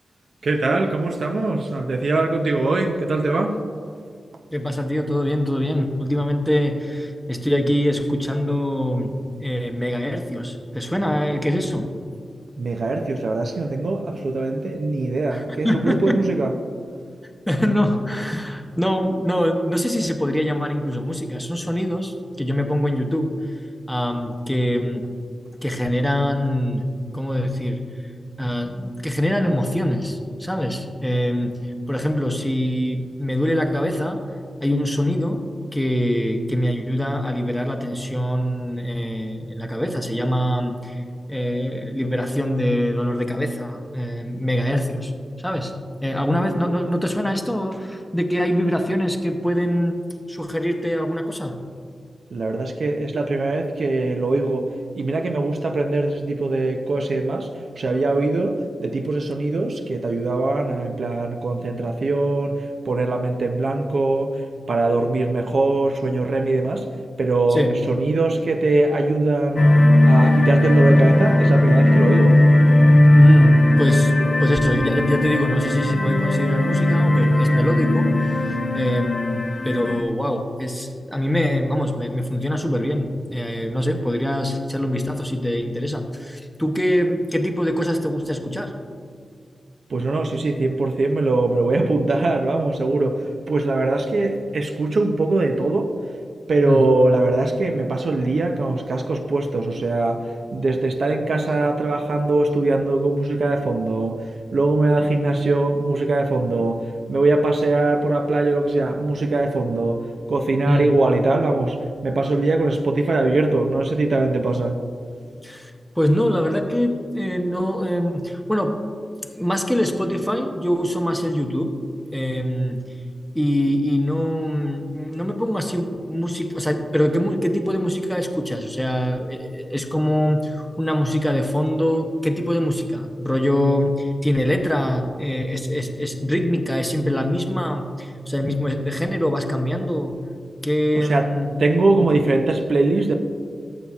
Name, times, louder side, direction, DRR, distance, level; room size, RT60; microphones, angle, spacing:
voice 1, 0.4-3.6 12.6-16.5 52.3-54.6 55.0-57.5 57.8-64.4 64.7-66.8 67.2-69.7 70.0-72.4 89.9-95.9 96.5-104.2 104.5-111.8 112.0-114.8 140.9-141.3 141.6-143.1, right 2 dB, 65° right, 3 dB, 0.6 m, -21 dB
voice 2, 4.5-11.9 15.3-16.2 17.5-23.5 23.9-25.1 25.6-26.8 27.1-27.9 28.4-34.2 34.6-35.5 35.7-41.0 41.3-45.1 45.4-45.7 46.0-50.0 50.3-51.6 67.5-67.7 73.1-74.1 74.4-88.7 96.6-96.9 110.6-111.0 115.4-118.8 119.3-121.8 122.1-122.9 123.3-140.1 140.6-141.5 142.0-142.1, equal, 5° left, 3 dB, 0.8 m, -23 dB
sound 1, 69.6-80.0, left 1 dB, 45° left, 0.6 m, -16 dB
13.5 x 7.0 x 2.4 m, 2.2 s
cardioid pair, 70°, 0 cm